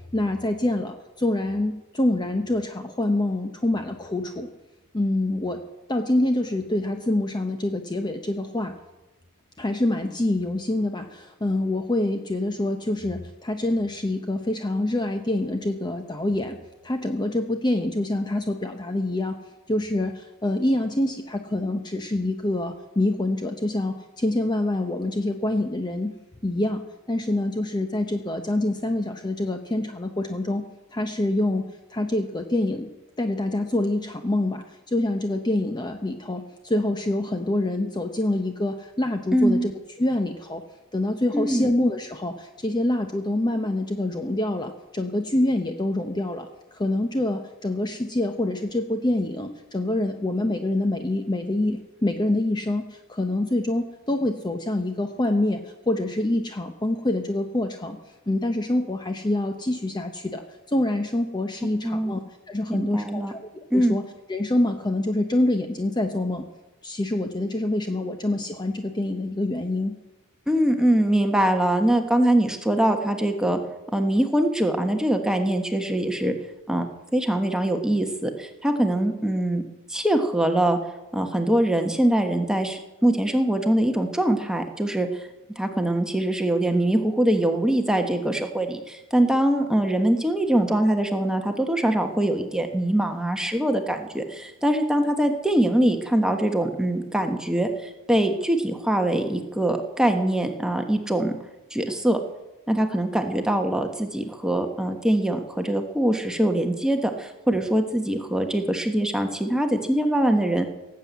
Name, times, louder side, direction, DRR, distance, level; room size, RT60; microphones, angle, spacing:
voice 1, 0.1-4.5 4.9-5.6 5.9-8.8 9.6-16.6 16.8-19.4 19.7-26.2 26.4-32.9 33.2-39.7 40.0-40.6 40.9-58.0 58.3-62.2 62.5-66.5 66.8-70.0, left 1 dB, 20° left, 6 dB, 0.8 m, -26 dB
voice 2, 39.3-39.7 41.3-41.7 61.8-62.1 62.7-63.3 63.7-63.9 70.5-73.6 73.9-76.3 76.7-76.9 77.1-79.6 79.9-80.8 81.1-85.3 85.6-101.3 101.7-102.2 102.7-110.7, right 1 dB, 5° right, 4 dB, 1.2 m, -23 dB
18.0 x 7.6 x 8.2 m, 1.0 s
head